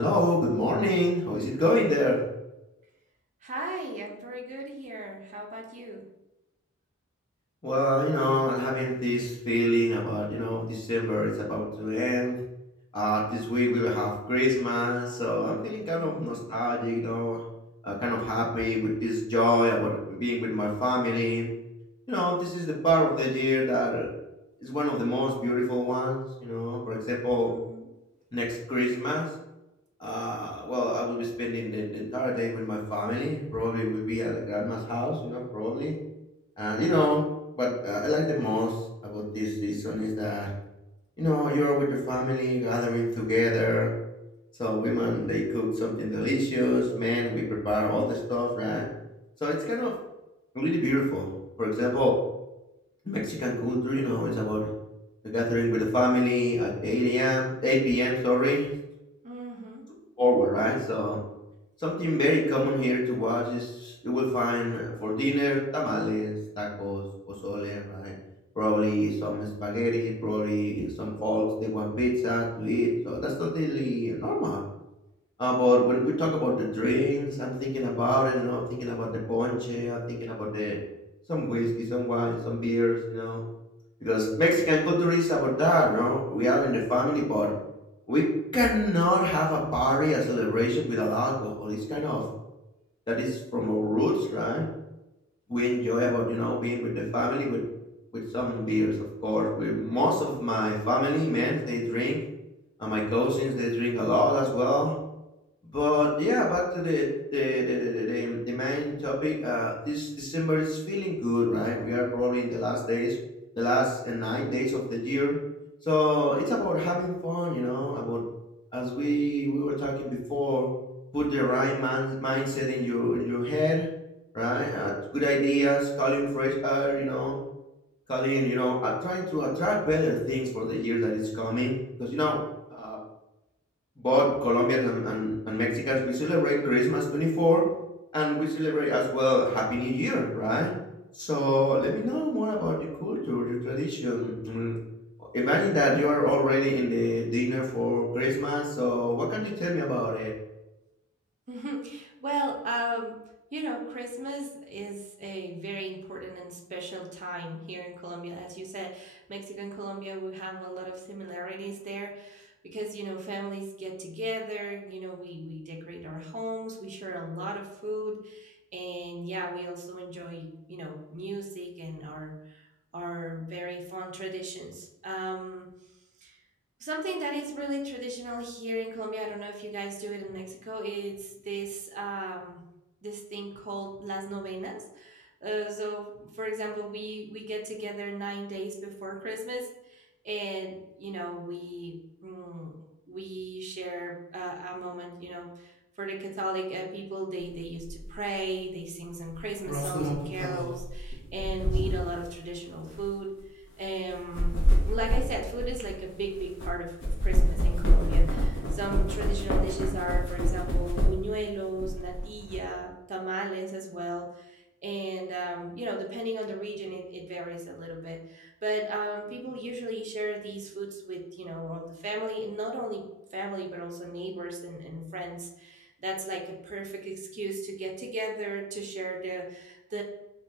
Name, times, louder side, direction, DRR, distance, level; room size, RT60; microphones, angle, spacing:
voice 1, 0.0-2.2 7.6-12.4 12.9-17.4 17.8-21.5 22.1-24.1 24.6-27.5 28.3-29.3 30.0-35.9 36.6-37.2 37.6-40.5 41.2-43.9 44.6-48.9 49.4-50.0 50.5-51.3 51.6-52.2 53.0-54.7 55.2-58.7 60.2-61.2 61.8-67.0 67.4-68.1 68.5-74.6 75.4-80.8 81.3-83.4 84.0-87.5 88.1-88.3 88.5-92.2 93.1-94.7 95.5-97.6 98.1-99.0 99.2-102.2 102.8-104.9 105.7-113.2 113.6-115.4 115.9-118.2 118.7-120.7 121.1-123.9 124.3-127.4 128.1-132.4 132.7-133.0 134.0-137.7 138.1-140.7 141.1-144.7 145.3-150.3, left 1 dB, 20° left, -3 dB, 0.9 m, -26 dB
voice 2, 3.4-6.0 15.9-16.6 27.4-27.9 59.2-59.8 96.0-96.2 151.5-153.2 153.5-172.7 172.9-175.7 176.2-176.4 176.8-182.6 183.0-189.6 189.9-191.9 192.2-204.5 204.8-223.0 223.3-230.0, right 1 dB, 35° right, 2 dB, 0.6 m, -36 dB
sound 1, 197.8-198.0 199.3-202.2 202.9-203.0 204.1-206.7 207.0-211.4 211.7-212.6, equal, 60° left, 0.9 m, -25 dB
3.8 x 3.2 x 2.6 m, 0.91 s
head